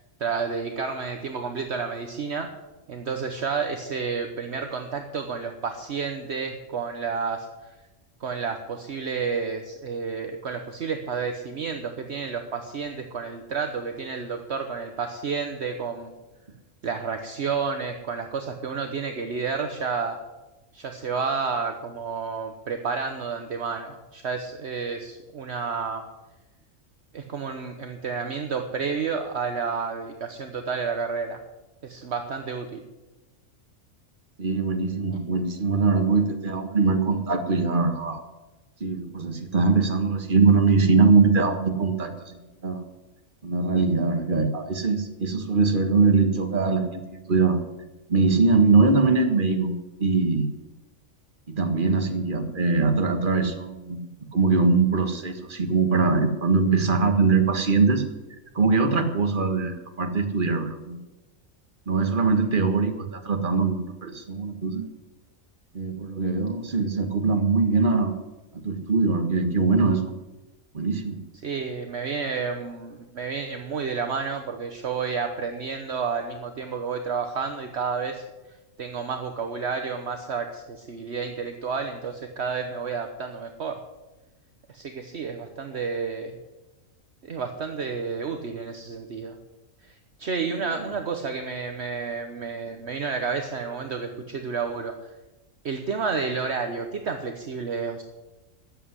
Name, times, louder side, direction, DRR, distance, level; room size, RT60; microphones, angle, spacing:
voice 1, 0.2-2.5 2.9-7.5 8.2-16.1 16.8-20.2 20.7-26.0 27.1-31.4 31.8-32.9 62.2-62.5 71.4-78.2 78.8-83.8 84.7-86.3 87.3-89.4 89.8-95.1 95.6-98.0, right 5 dB, 55° right, 5 dB, 1.3 m, -30 dB
voice 2, 34.4-38.2 38.8-42.1 42.6-42.8 43.4-47.0 47.3-47.6 48.1-49.7 50.0-50.5 51.5-58.0 58.5-59.7 60.0-61.0 61.9-64.9 65.7-68.1 68.6-70.1 70.7-71.2, right 4 dB, 40° right, 6 dB, 1.7 m, -22 dB
13.5 x 8.2 x 9.8 m, 1.1 s
omnidirectional pair, 1.4 m